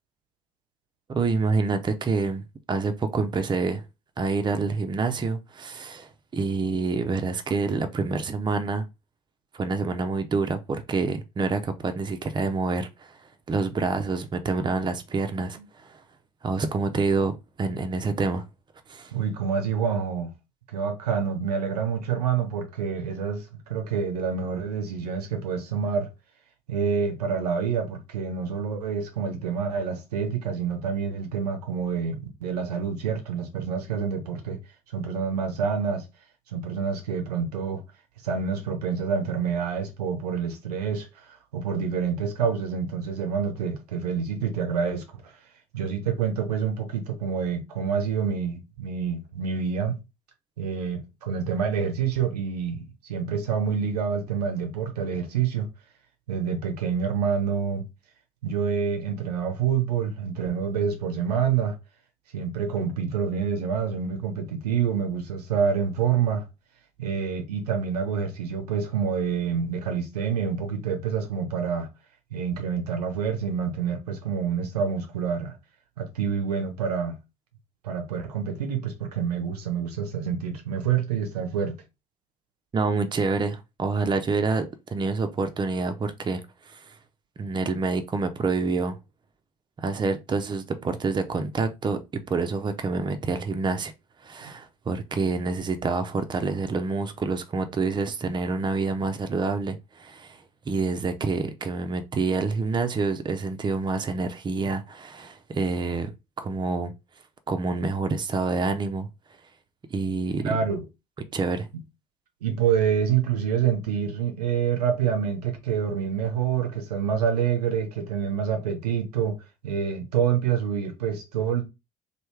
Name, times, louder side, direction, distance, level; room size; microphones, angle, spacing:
voice 1, 1.1-2.4 2.7-3.8 4.2-8.8 9.5-13.2 13.5-16.0 16.4-18.4 18.9-19.1 82.7-86.4 86.7-86.9 87.4-89.0 89.8-92.0 92.3-93.9 94.2-106.1 106.4-106.9 107.5-109.1 109.9-110.5 111.3-111.7, right 4 dB, 25° right, 0.6 m, -27 dB
voice 2, 19.1-20.3 20.7-26.1 26.7-34.6 34.9-36.0 36.5-37.8 38.2-45.3 45.7-50.0 50.6-55.7 56.3-57.9 58.4-61.8 62.3-66.5 67.0-71.9 72.3-75.6 76.0-77.2 77.8-81.8 90.0-90.1 110.4-110.8 112.4-119.4 119.6-121.6, right 7 dB, 80° right, 0.6 m, -27 dB
3.2 x 2.2 x 3.2 m
figure-of-eight pair, 50°, 20 cm